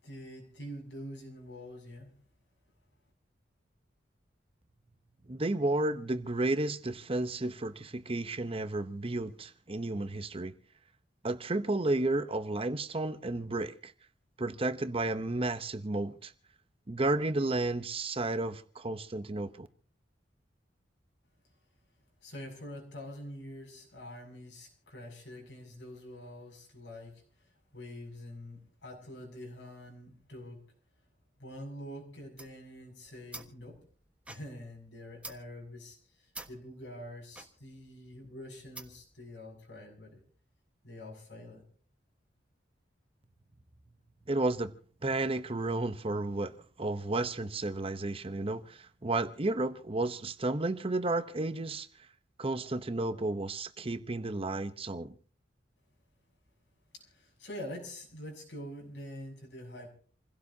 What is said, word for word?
the Theodosian walls, yeah. They were the greatest defensive fortification ever built in human history. A triple layer of limestone and brick, protected by a massive moat, guarding the land side of Constantinople. So for a thousand years, armies crashed against those walls like waves, and Attila the Hun took one look at them and said, nope. And the Arabs, the Bulgars, the Russians, they all tried, but they all failed. It was the panic run for we- of Western civilization, you know. While Europe was stumbling through the Dark Ages, Constantinople was keeping the lights on. So yeah, let's let's go then to the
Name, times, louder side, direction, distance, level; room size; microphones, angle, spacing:
voice 1, 0.0-2.2 22.2-30.6 31.4-33.8 34.3-40.2 40.8-41.6 56.9-59.9, left 1 dB, 85° left, 7.0 m, -46 dB
voice 2, 5.3-10.5 11.2-13.9 14.4-16.3 16.9-19.7 44.3-44.7 45.0-46.5 46.8-51.9 52.4-55.1, right 2 dB, 30° right, 0.9 m, -32 dB
sound 1, 32.3-39.2, right 2 dB, 10° right, 1.3 m, -50 dB
28.0 x 16.5 x 2.8 m
head